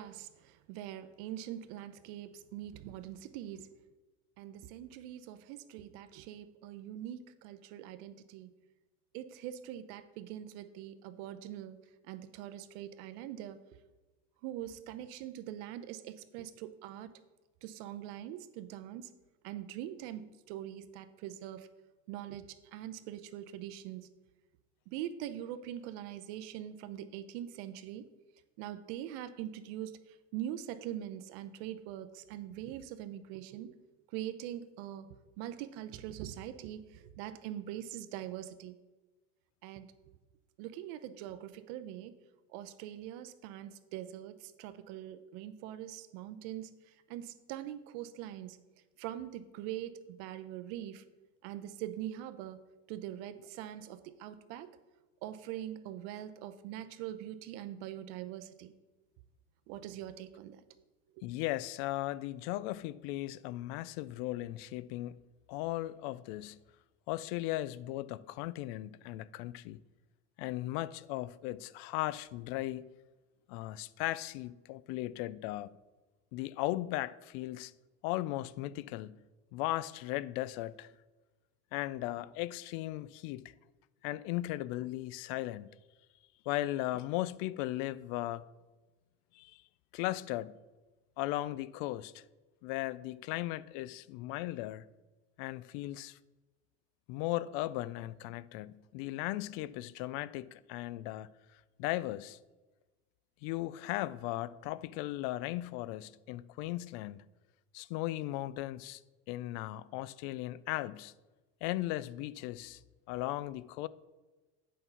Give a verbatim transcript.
where ancient landscapes meet modern cities, and the centuries of history that shape a unique cultural identity. It's history that begins with the Aboriginal and the Torres Strait Islander, whose connection to the land is expressed through art, to songlines, to dance, and dreamtime stories that preserve knowledge and spiritual traditions. Be it the European colonization from the eighteenth century, now they have introduced new settlements and trade works and waves of immigration, creating a multicultural society that embraces diversity. And looking at the geographical way, Australia spans deserts, tropical rainforests, mountains, and stunning coastlines from the Great Barrier Reef and the Sydney Harbour to the red sands of the outback, offering a wealth of natural beauty and biodiversity. What is your take on that? Yes, uh, the geography plays a massive role in shaping all of this. Australia is both a continent and a country, and much of its harsh, dry, uh, sparsely populated, uh, the outback feels almost mythical. Vast red desert and uh, extreme heat and incredibly silent. While uh, most people live uh, clustered along the coast where the climate is milder and feels more urban and connected. The landscape is dramatic and uh, diverse. You have uh, tropical uh, rainforest in Queensland, snowy mountains in uh, Australian Alps, endless beaches along the coast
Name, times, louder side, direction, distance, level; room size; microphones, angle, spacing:
voice 1, 0.0-3.8 4.4-8.5 9.1-11.8 12.0-13.6 14.4-17.1 17.6-19.1 19.4-21.7 22.1-24.1 24.9-28.1 28.6-33.8 34.1-38.8 39.6-39.9 40.6-42.1 42.5-48.6 49.0-51.0 51.4-52.6 52.9-54.7 55.2-58.7 59.7-60.6 61.1-61.2, right 11 dB, 70° right, 0.7 m, -43 dB
voice 2, 61.2-65.2 65.5-66.6 67.1-69.8 70.4-72.9 73.5-75.7 76.3-77.7 78.0-79.2 79.5-80.9 81.7-83.5 84.0-85.7 86.5-88.5 89.3-89.6 89.9-90.6 91.2-92.2 92.6-94.9 95.4-96.2 97.1-101.3 101.8-102.4 103.4-107.2 107.7-109.0 109.3-111.1 111.6-112.8 113.1-113.9, left 16 dB, 65° left, 0.5 m, -37 dB
8.5 x 5.4 x 5.5 m
supercardioid pair, 120°, 34 cm